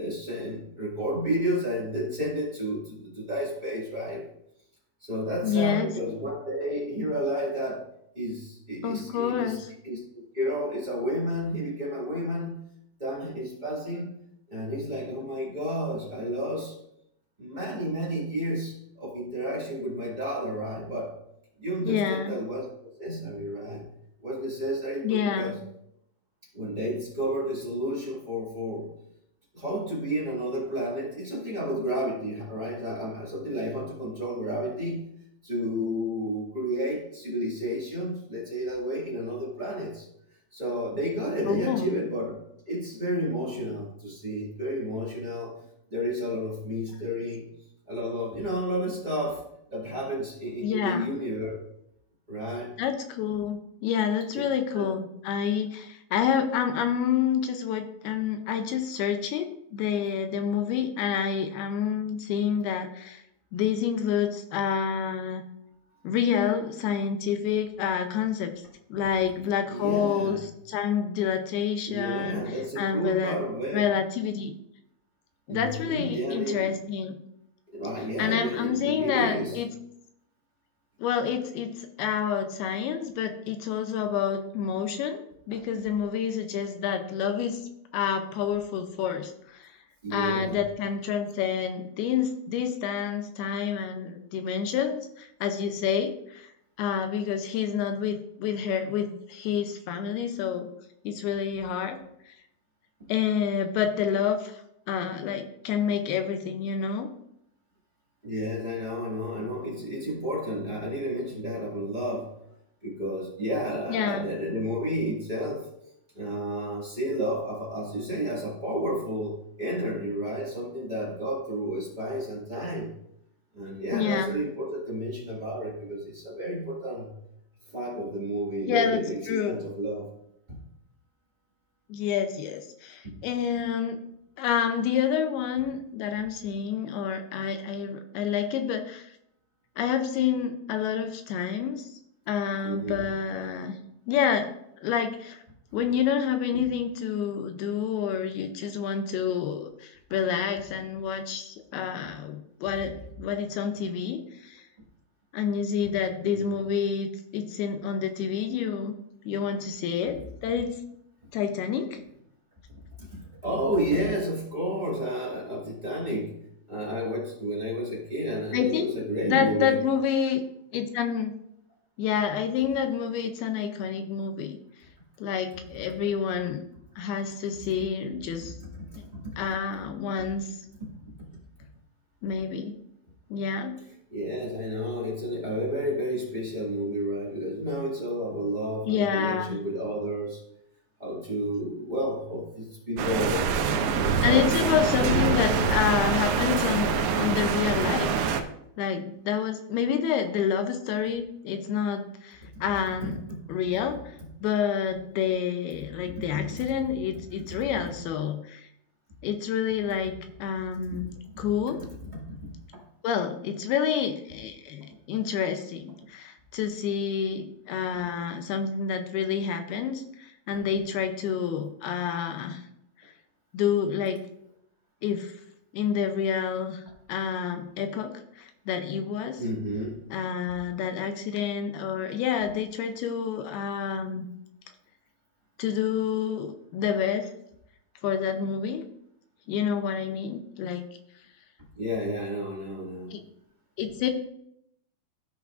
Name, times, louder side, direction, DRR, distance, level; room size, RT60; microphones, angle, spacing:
voice 1, 0.0-4.3 5.0-7.8 8.1-9.6 9.8-12.6 13.0-14.1 14.5-16.7 17.4-21.1 21.6-22.7 23.0-23.8 24.2-25.5 26.5-28.9 29.5-35.0 35.4-40.0 40.5-42.4 42.7-45.5 45.9-47.5 47.9-49.4 49.7-51.6 52.3-52.7 54.7-54.9 69.7-70.4 71.9-73.9 75.5-76.7 77.7-79.6 90.0-90.6 108.2-112.3 112.8-115.7 116.1-122.9 123.5-127.1 127.7-130.1 130.5-130.6 133.0-133.2 142.6-143.1 145.7-145.8 146.5-146.6 156.2-156.6 162.7-166.3 166.7-169.7 178.4-178.5 178.9-179.3 181.0-181.4 184.1-190.4 191.0-193.5 194.0-195.7 202.5-202.7 203.0-203.1 206.0-206.7 207.6-207.9 210.9-211.0 211.3-211.4 211.8-212.5 217.9-218.0 220.5-220.6 229.4-230.0 241.8-243.1, equal, 35° right, -5 dB, 0.7 m, -31 dB
voice 2, 5.4-6.0 8.8-9.7 21.8-22.3 25.0-25.6 41.5-41.9 46.9-47.0 50.6-51.1 52.8-63.2 63.5-65.4 66.0-68.6 68.9-72.4 72.8-73.3 73.7-74.5 75.5-77.2 78.2-79.7 81.0-87.6 87.9-89.7 90.1-96.5 96.8-100.7 101.0-102.0 102.3-102.4 103.1-104.6 104.9-107.1 113.9-114.3 123.9-124.3 128.7-129.6 131.9-134.0 134.4-139.1 139.8-141.9 142.3-143.8 144.1-145.4 145.7-154.6 155.3-157.1 157.3-158.9 159.3-160.8 161.3-162.0 168.5-168.9 169.2-170.4 170.7-171.3 172.0-174.6 175.2-176.6 177.0-178.5 179.4-180.6 182.2-182.7 183.3-183.8 188.8-189.6 194.2-198.1 198.4-198.5 198.8-203.2 203.5-208.7 209.2-210.1 210.4-211.8 213.0-222.6 223.5-224.2 225.0-225.4 225.7-226.8 227.1-229.4 230.1-234.3 235.6-237.3 238.0-238.8 239.5-240.8 243.1-243.2 243.8-244.1, left 8 dB, 85° left, 7 dB, 2.6 m, -28 dB
sound 1, 193.0-198.4, right 6 dB, 85° right, 2.6 m, -25 dB
14.5 x 5.7 x 2.5 m, 0.75 s
omnidirectional pair, 4.4 m